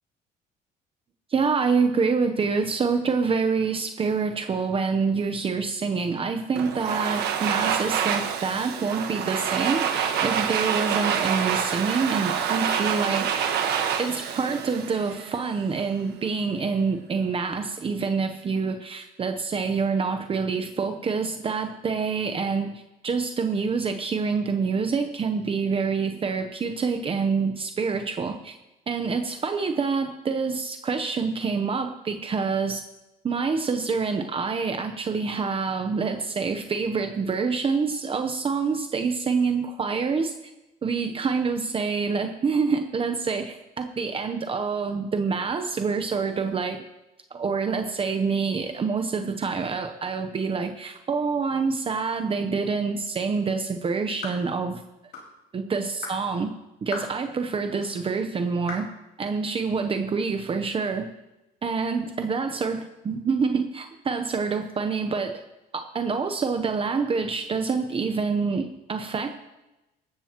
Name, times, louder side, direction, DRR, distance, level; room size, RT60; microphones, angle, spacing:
voice 1, 1.3-13.3 14.0-28.6 28.9-32.8 33.2-40.3 40.8-46.8 47.3-54.8 55.5-56.5 56.8-58.9 59.2-61.1 61.6-65.4 65.7-69.3, right 5 dB, 35° right, 6 dB, 0.9 m, -26 dB
Domestic sounds home sounds, 6.6-15.5, right 8 dB, 75° right, 1.4 m, -27 dB
sound 1, 54.2-54.5 55.1-55.3 56.0-56.2 56.9-57.2 57.8-57.9 58.7-58.9, left 5 dB, 80° left, 4.6 m, -36 dB
17.5 x 13.5 x 3.0 m, 0.99 s
cardioid pair, 110°, 17 cm